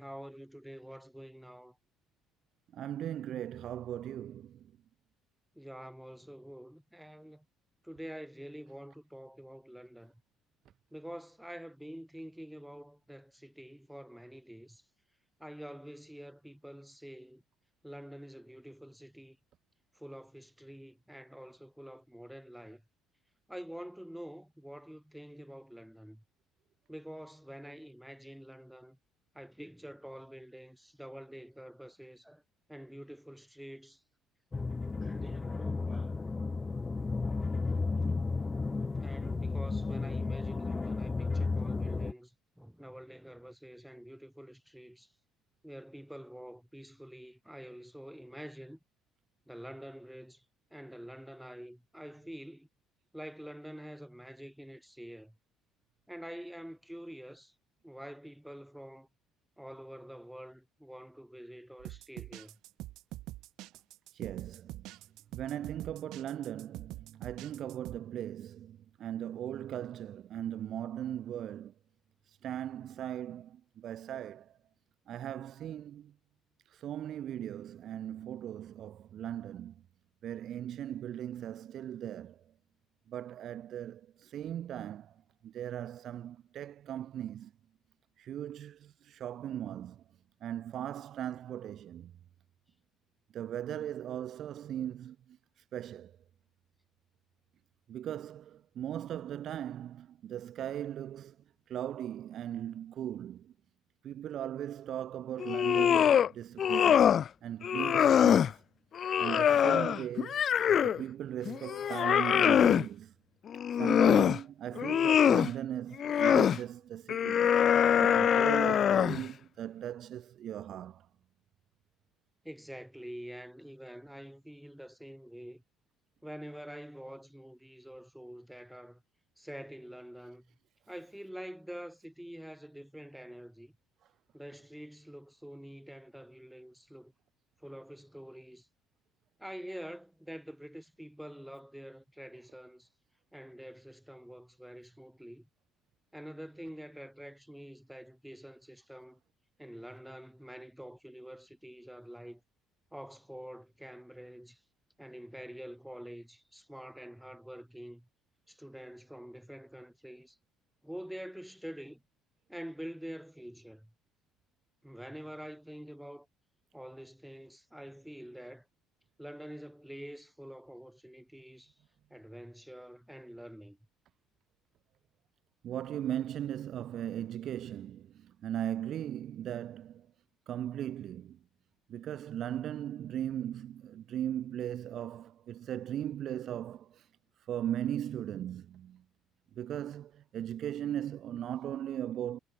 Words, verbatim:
How are you today? What's going now? I'm doing great. How about you? Yeah, I'm also good. And today I really want to talk about London because I have been thinking about that city for many days. I always hear people say London is a beautiful city, full of history and also full of modern life. I want to know what you think about London because when I imagine London, I picture tall buildings, double-decker buses, and beautiful streets. And because when I imagine London, I picture tall buildings, double-decker buses, and beautiful streets where people walk peacefully. I also imagine the London Bridge and the London Eye. I feel like London has a magic in its air. And I am curious why people from all over the world want to visit or stay there. Yes. When I think about London, I think about the place and the old culture and the modern world stand side by side. I have seen so many videos and photos of London where ancient buildings are still there, but at the same time, there are some tech companies, huge shopping malls, and fast transportation. The weather is also seems special because most of the time the sky looks cloudy and cool. People always talk about London's discipline and clean streets, and the same way the people respect time and peace. Sometimes I feel like London is not just a city, but a whole experience that touches your heart. Exactly, and even I feel the same way whenever I watch movies or shows that are set in London. I feel like the city has a different energy. The streets look so neat and the buildings look full of stories. I heard that the British people love their traditions and their system works very smoothly. Another thing that attracts me is the education system. In London, many top universities are like Oxford, Cambridge, and Imperial College. Smart and hardworking students from different countries go there to study and build their future. Whenever I think about all these things, I feel that London is a place full of opportunities, adventure, and learning. What you mentioned is of uh, education, and I agree that completely because London dreams dream place of it's a dream place of for many students because education is not only about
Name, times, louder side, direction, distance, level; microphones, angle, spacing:
voice 1, 0.0-1.8 5.6-7.5 7.8-10.2 10.9-14.8 15.4-17.4 17.8-19.4 20.0-22.8 23.5-26.2 26.9-29.0 29.3-32.4 32.7-34.0 35.0-36.3 37.5-38.1 39.0-45.1 45.6-48.8 49.5-50.4 50.7-52.7 53.1-55.3 56.1-57.5 57.8-59.1 59.6-62.6 122.4-125.6 126.2-129.0 129.4-130.5 130.9-133.8 134.3-137.1 137.6-138.7 139.4-142.9 143.3-145.5 146.1-149.2 149.6-152.4 152.9-154.6 155.0-158.1 158.5-160.4 160.8-162.0 162.5-163.9 164.8-166.3 166.7-168.7 169.2-171.7 172.1-173.8, equal, ahead, 1.8 m, -47 dB
voice 2, 2.7-4.6 64.1-64.9 65.3-71.7 72.3-74.5 75.1-76.1 76.7-79.7 80.2-82.4 83.1-85.1 85.4-87.5 88.2-90.0 90.4-92.1 93.3-95.2 95.6-96.1 97.9-101.4 101.7-103.5 104.0-107.1 107.4-108.6 109.2-110.5 110.8-113.1 113.7-117.5 118.0-121.1 175.6-180.1 180.5-181.4 181.9-187.1 187.5-189.0 189.6-192.4, right 11 dB, 50° right, 2.3 m, -38 dB
sound 1, 34.5-42.1, left 3 dB, 15° left, 1.0 m, -33 dB
sound 2, 61.8-68.0, right 17 dB, 70° right, 6.3 m, -45 dB
sound 3, 105.4-106.3 106.6-107.3 107.6-108.5 109.0-111.0 111.5-112.9 113.5-114.4 114.8-115.5 116.0-116.6 117.1-119.3, left 8 dB, 40° left, 0.6 m, -24 dB
cardioid pair, 150°, 0 cm